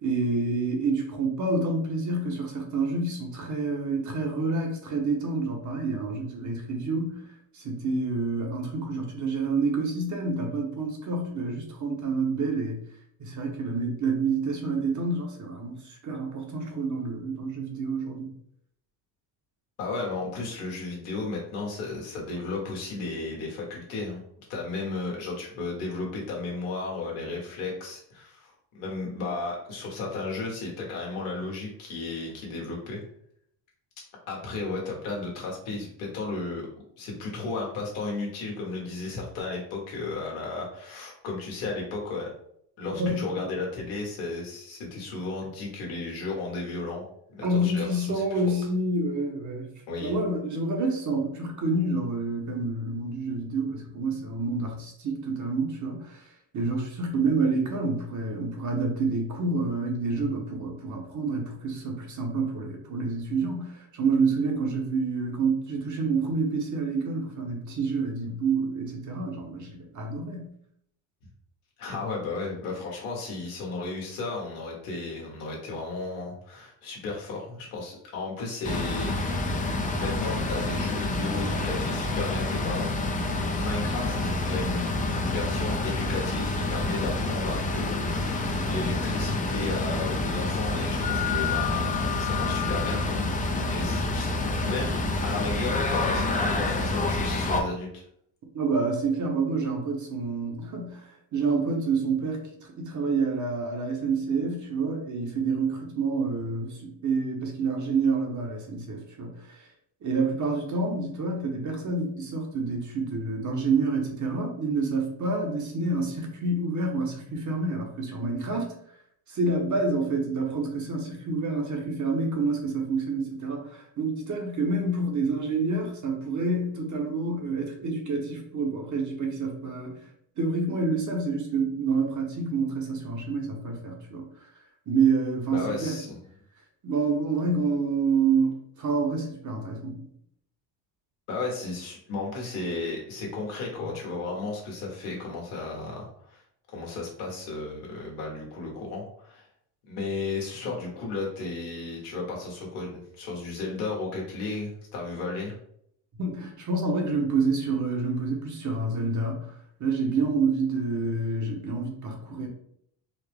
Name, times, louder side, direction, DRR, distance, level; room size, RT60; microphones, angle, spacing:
voice 1, 0.0-7.2 7.5-12.8 13.2-18.3 43.0-43.5 47.4-49.7 50.0-56.2 56.5-70.5 98.5-101.0 101.3-109.7 110.0-118.7 119.3-130.0 130.4-134.2 134.9-136.0 136.8-140.1 156.2-159.4 159.8-162.5, right 3 dB, 35° right, 2 dB, 1.0 m, -28 dB
voice 2, 19.8-24.2 24.5-33.0 34.3-36.7 37.0-42.3 42.8-47.0 47.3-48.4 49.9-50.2 71.8-82.9 83.5-84.9 85.2-94.3 94.6-98.0 135.5-136.2 141.3-146.4 146.7-149.5 149.9-155.5, left 3 dB, 80° left, -2 dB, 1.5 m, -34 dB
sound 1, 78.6-97.6, left 2 dB, 15° left, 0.4 m, -28 dB
4.0 x 2.0 x 3.4 m, 0.69 s
supercardioid pair, 95°, 49 cm